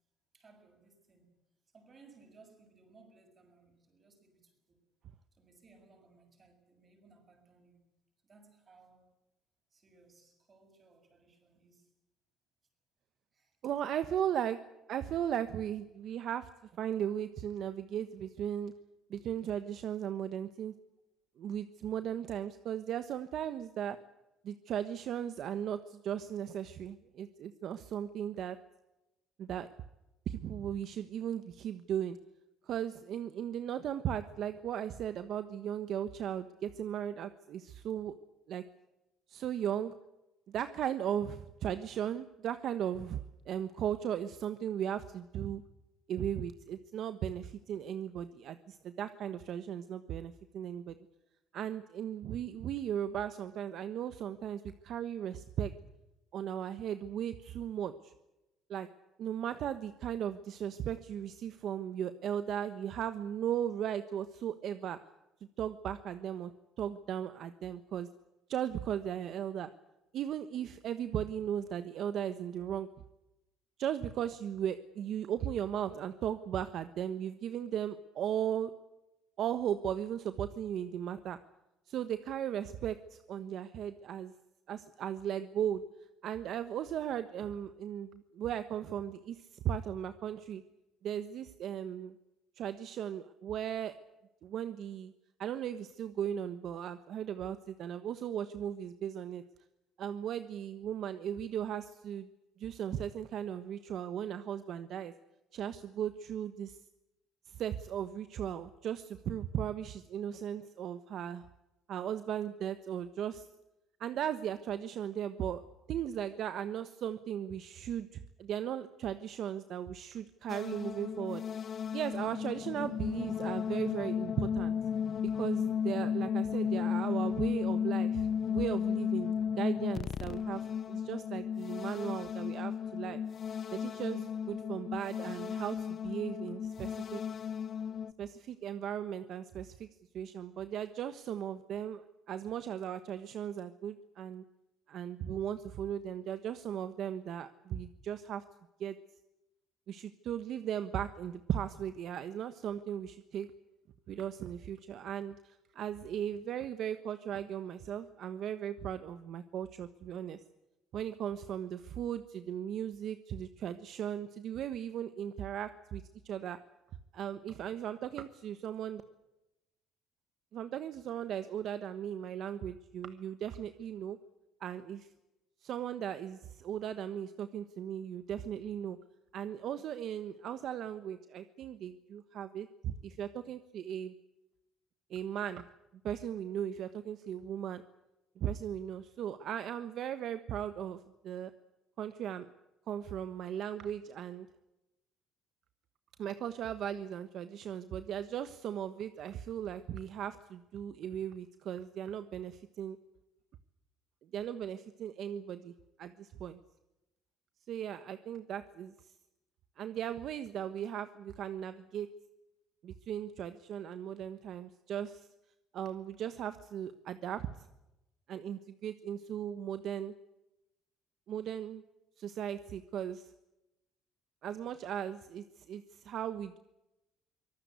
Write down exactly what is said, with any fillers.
happy of this thing. Some parents may just leave it, they will not bless that marriage, they will just leave it to go. So may say you're no longer my child, they may even abandon you. So that's how serious culture or tradition is. Well, I feel like I feel like we we have to find a way to navigate between between traditions and modern things with modern times, because there are some times that the traditions are not just necessary. It's it's not something that that people we should even keep doing. Because in in the northern part, like what I said about the young girl child getting married at is so like so young, that kind of tradition, that kind of um, culture is something we have to do away with. It's not benefiting anybody. At least that kind of tradition is not benefiting anybody. And in we we Yoruba sometimes, I know sometimes we carry respect on our head way too much. Like no matter the kind of disrespect you receive from your elder, you have no right whatsoever to talk back at them or talk down at them, because just because they are your elder, even if everybody knows that the elder is in the wrong, just because you were you open your mouth and talk back at them, you've given them all all hope of even supporting you in the matter. So they carry respect on their head as as as like gold. And I've also heard um in where I come from, the east part of my country, there's this um tradition where when the I don't know if it's still going on, but I've heard about it and I've also watched movies based on it. Um, where the woman, a widow, has to do some certain kind of ritual when her husband dies. She has to go through this set of ritual just to prove probably she's innocent of her her husband's death, or just and that's their tradition there. But things like that are not something we should, they are not traditions that we should carry moving forward. Yes, our traditional beliefs are very, very important because they are, like I said, they are our way of life, way of living, guidance that we have. It's just like the manual that we have to life. They teach us good from bad and how to behave in specific specific environment and specific situation. But there are just some of them, as much as our traditions are good and and we want to follow them, there are just some of them that we just have to get, we should to leave them back in the past where they are. It's not something we should take with us in the future. And as a very, very cultural girl myself, I'm very, very proud of my culture, to be honest. When it comes from the food to the music to the tradition to the way we even interact with each other. Um, if, I, if I'm talking to someone if I'm talking to someone that is older than me in my language, you you definitely know. And if someone that is older than me is talking to me, you definitely know. And also in Hausa language, I think they do have it. If you're talking to a a man, the person we know. If you're talking to a woman, the person we know. So I am very, very proud of the country I come from, my language and my cultural values and traditions. But there's just some of it I feel like we have to do away with because they are not benefiting they are not benefiting anybody at this point. So yeah, I think that is, and there are ways that we have we can navigate between tradition and modern times. Just um, we just have to adapt and integrate into modern modern society, because as much as it's it's how we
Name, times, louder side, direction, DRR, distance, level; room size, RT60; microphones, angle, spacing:
voice 1, 0.3-1.4 1.7-4.8 5.3-7.9 8.2-9.1 9.7-11.9 13.3-14.1 15.2-15.3 17.0-17.1, right 4 dB, 30° right, 6 dB, 7.3 m, -62 dB
voice 2, 13.6-14.6 14.9-18.7 19.1-20.7 21.4-24.0 24.4-28.6 29.4-29.7 30.3-32.2 32.7-38.1 38.5-38.6 39.3-39.9 40.5-45.6 46.1-51.0 51.5-55.7 56.3-58.1 58.7-58.9 59.2-65.0 65.6-66.5 66.8-68.1 68.5-69.7 70.1-72.9 73.8-78.7 79.4-81.4 81.9-84.3 84.7-85.8 86.2-90.6 91.0-92.1 92.6-93.9 94.4-95.1 95.4-99.4 100.0-102.3 102.6-105.1 105.5-106.8 107.5-111.5 111.9-113.5 114.0-121.4 121.9-124.8 125.4-133.2 133.7-137.2 138.2-139.9 140.1-144.4 144.9-148.4 148.8-149.0 149.9-153.5 154.1-160.4 160.9-166.6 167.1-169.0 170.5-174.2 174.6-175.1 175.6-179.0 179.3-184.1 185.1-185.6 186.0-187.8 188.4-191.5 192.0-192.5 192.9-194.5 196.2-203.0 204.3-205.7 206.0-206.6 207.7-209.1 209.8-212.1 212.8-215.3 215.7-217.7 218.3-220.1 221.3-221.8 222.2-223.3 224.4-226.6, right 9 dB, 55° right, 10 dB, 1.3 m, -37 dB
sound 1, 120.5-138.1, left 8 dB, 40° left, 0.8 m, -34 dB
24.5 x 19.0 x 8.2 m, 0.95 s
cardioid pair, 125°, 0 cm